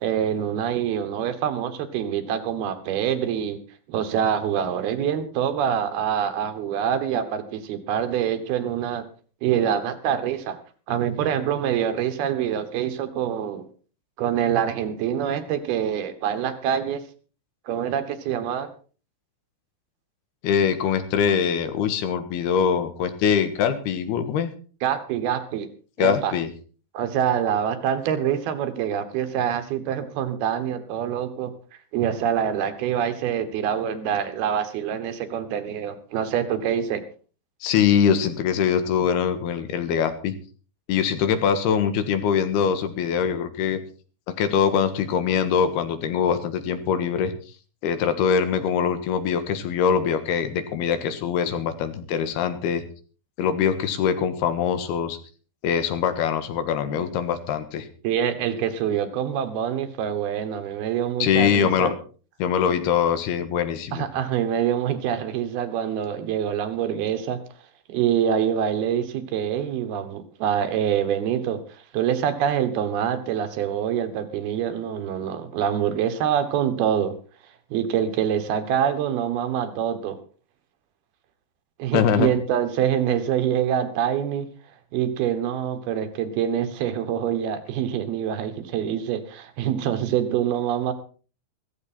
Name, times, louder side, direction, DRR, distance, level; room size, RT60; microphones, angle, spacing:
voice 1, 0.0-3.6 3.9-9.0 9.4-10.6 10.9-13.6 14.2-17.0 17.7-18.7 24.8-25.7 26.0-26.3 26.9-31.5 31.9-37.0 58.0-61.9 63.9-67.4 67.9-71.6 71.9-77.1 77.7-80.2 81.8-84.5 84.9-90.9, right 9 dB, 80° right, 10 dB, 3.3 m, -25 dB
voice 2, 20.4-24.5 26.0-26.5 37.6-40.3 40.9-43.8 44.3-47.3 47.8-52.8 53.4-55.2 55.6-57.9 61.2-61.9 62.4-64.1 81.9-82.3, left 7 dB, 85° left, 10 dB, 3.5 m, -23 dB
15.0 x 15.0 x 4.3 m, 0.39 s
omnidirectional pair, 4.4 m